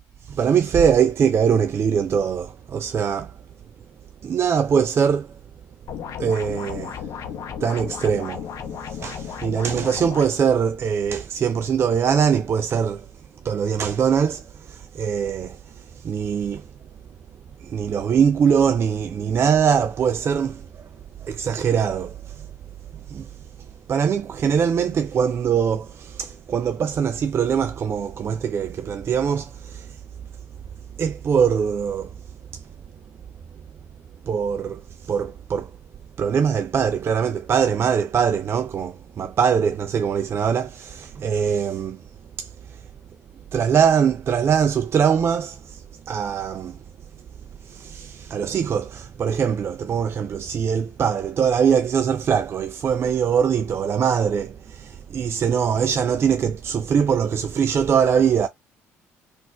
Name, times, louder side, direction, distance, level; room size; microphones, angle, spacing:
voice 1, 0.3-3.3 4.2-5.3 6.2-7.1 7.6-8.5 8.8-13.1 13.4-16.7 17.6-20.9 21.2-22.5 23.1-23.3 23.9-30.0 31.0-32.1 32.5-32.6 34.3-35.7 36.2-42.0 42.4-42.8 43.5-46.8 47.6-58.5, right 7 dB, 45° right, 0.3 m, -22 dB
sound 1, 5.9-10.3, left 8 dB, 60° left, 0.6 m, -34 dB
4.0 x 2.4 x 2.2 m
supercardioid pair, 65°, 6 cm